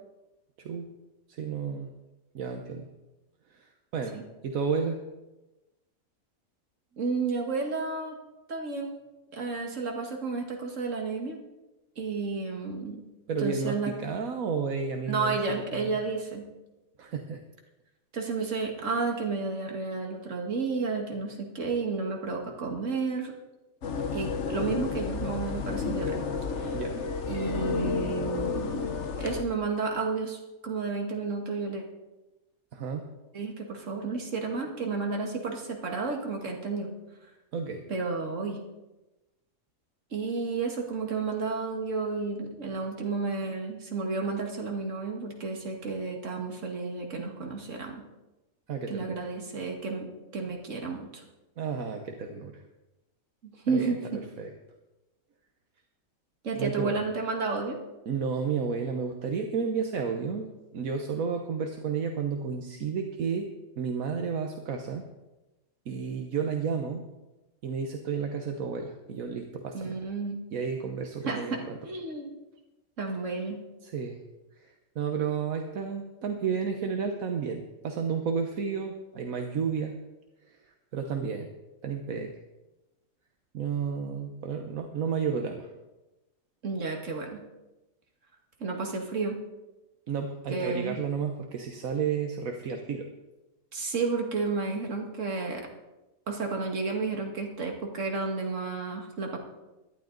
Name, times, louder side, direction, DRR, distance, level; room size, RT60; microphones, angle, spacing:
voice 1, 0.6-0.9 1.3-1.9 2.3-2.9 3.5-4.2 4.4-5.0 13.3-15.9 17.0-17.4 26.7-26.9 32.7-33.0 37.5-37.8 48.7-49.2 51.6-52.6 53.7-54.0 54.4-54.5 56.6-57.0 58.1-63.5 63.8-65.0 65.9-67.0 67.6-70.0 70.5-71.8 73.8-74.2 74.5-79.9 80.5-80.6 80.9-81.5 81.8-82.3 83.5-85.7 90.1-93.1, right 6 dB, 80° right, 4 dB, 1.5 m, -32 dB
voice 2, 7.0-8.2 8.5-8.9 9.3-11.4 12.0-13.0 13.4-13.9 15.1-16.5 18.1-23.3 24.1-26.3 26.6-26.8 27.3-28.9 29.2-31.8 33.3-36.9 37.9-38.6 40.1-48.0 48.9-51.2 53.4-54.2 56.4-57.8 69.7-70.4 71.3-72.4 73.0-73.6 86.6-87.4 88.6-89.4 90.5-91.0 93.7-95.6 96.3-99.4, right 4 dB, 65° right, 2 dB, 2.1 m, -31 dB
sound 1, 23.8-29.4, left 5 dB, 60° left, 1.3 m, -31 dB
18.0 x 12.0 x 3.9 m, 1.1 s
omnidirectional pair, 1.4 m